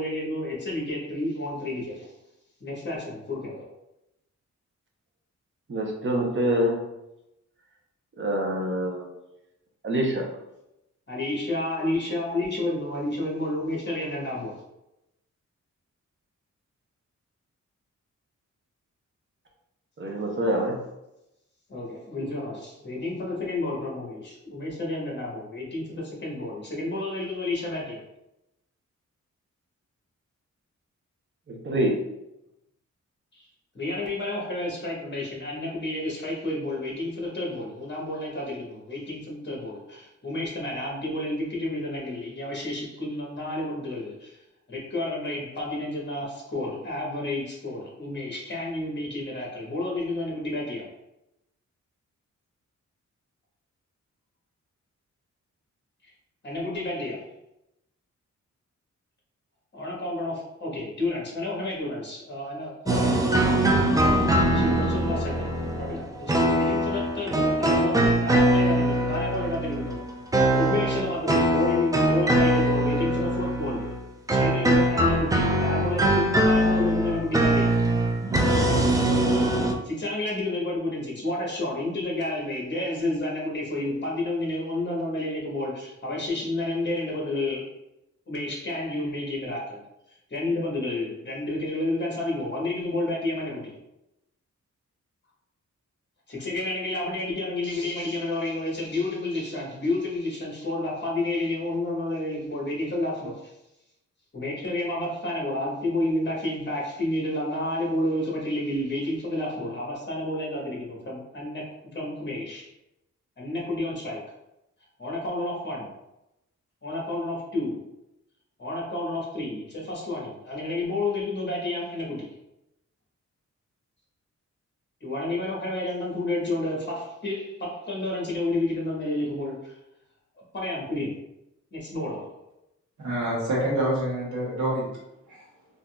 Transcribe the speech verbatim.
It's a we get three on three we get. Next action, full get. Next one, uh, Alicia. Alicia, Alicia, Alicia will do. Alicia will go to Mister and Dabo. So you must say, okay, we'll join us. Waiting for the second ball from Umesh. Umesh and Dabo. Waiting for the second ball. Second ball will do Alicia batting. Three. We are in a strike rotation and then we have a strike with ball waiting for the third ball. Una ball like other waiting for the third ball. Umesh the man, Abdi ball and wicket with the Nagli. Yavashi Kunandal. Record rate Padinajana score, average score. Umesh, can you make it a miracle? What are we doing with the idea? And a good idea. On a cover of okay, two runs. No, no, two runs. Uh, and a so also second. What a shot into the gallery. This is an opportunity for you. Pandinam in on the normal ball. Avashishin and there Umesh, can you make a miracle? Then the mother, then the Casarigo, one day to the ball back here. Six again, it's a beautiful distance, beautiful distance for the Padinelli on the ball, waiting for the make sure you have a fan of Antibo in the team back, stimulated and also waiting for the last ball. Have a son of from and from Umesh. And neck would be on strike. On a counter of one, on a counter of two. On a count of three, it's the first one. I mean, the ball will go back here and a goodie. You want to give a kind of dead shoulder, first thunder and sit down with the ball. Parayam, next ball. Uh, second option, Rohit.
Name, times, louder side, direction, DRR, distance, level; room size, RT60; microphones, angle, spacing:
voice 1, 0.0-2.1 2.6-3.6 11.1-14.6 21.7-28.0 33.3-33.5 33.7-44.4 44.7-50.9 56.4-57.3 59.7-63.4 64.5-65.5 65.8-70.0 70.5-74.0 74.3-77.8 79.8-87.7 88.3-89.9 90.3-93.8 96.3-103.5 104.3-111.6 111.9-112.7 113.4-114.2 115.0-115.9 116.8-117.8 118.6-122.3 125.0-129.7 130.5-131.2 131.7-132.3, left 2 dB, 35° left, -3 dB, 1.2 m, -30 dB
voice 2, 5.7-6.8 8.2-9.1 9.8-10.2 20.0-20.8 31.5-31.9, right 1 dB, 40° right, 0 dB, 0.8 m, -25 dB
sound 1, 62.9-74.0 74.3-79.7, right 1 dB, 10° right, 0.3 m, -22 dB
voice 3, 133.0-134.8 135.3-135.4, right 1 dB, 75° right, -6 dB, 1.2 m, -26 dB
3.7 x 2.6 x 2.3 m, 0.88 s
wide cardioid pair, 110°, 30 cm